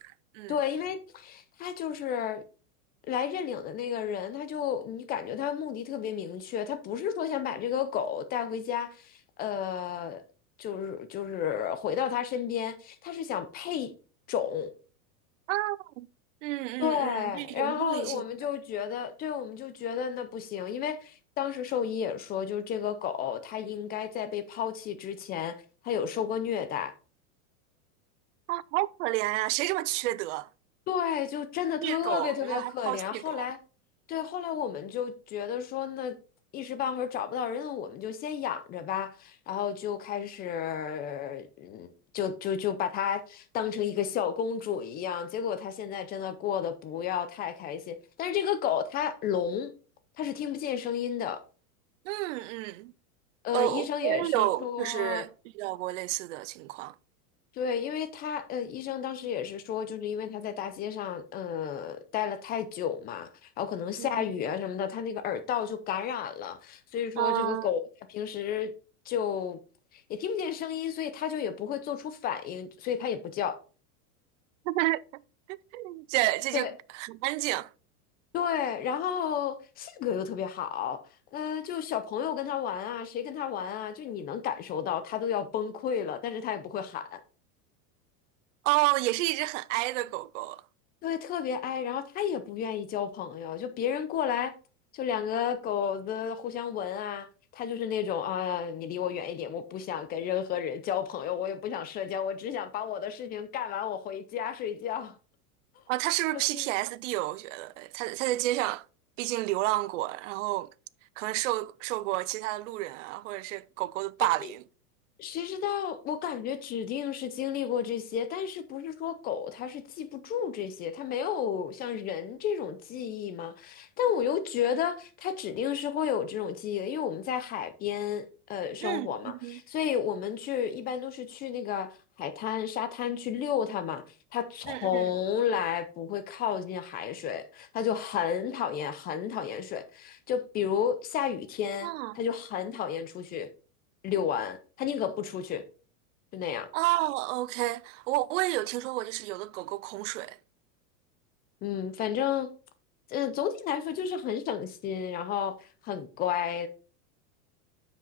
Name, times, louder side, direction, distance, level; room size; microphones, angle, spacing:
voice 1, 0.5-2.4 3.1-10.2 10.6-13.9 14.3-14.7 16.8-25.6 25.8-26.9 30.9-33.6 34.1-36.2 36.5-41.9 42.1-49.7 50.2-51.4 53.4-55.3 57.5-67.8 68.1-68.7 69.1-69.6 69.9-73.6 76.5-76.7 78.3-81.0 81.3-87.2 91.0-94.5 94.9-97.3 97.5-105.1 106.3-106.7 114.4-114.5 115.2-128.2 128.5-134.0 134.3-141.9 142.1-143.5 144.0-145.6 146.3-146.7 151.6-152.5 153.1-156.7, left 8 dB, 20° left, 0.4 m, -32 dB
voice 2, 15.5-16.1 16.4-18.2 28.5-30.5 31.8-33.5 52.0-52.9 53.5-55.3 55.5-57.0 64.0-64.4 67.2-67.7 74.7-75.2 75.5-77.7 88.6-90.6 105.9-108.9 109.2-110.7 111.2-114.6 128.8-129.6 134.7-135.1 141.8-142.2 146.7-150.4, right 17 dB, 55° right, 0.5 m, -30 dB
9.0 x 5.1 x 3.9 m
supercardioid pair, 135°, 46 cm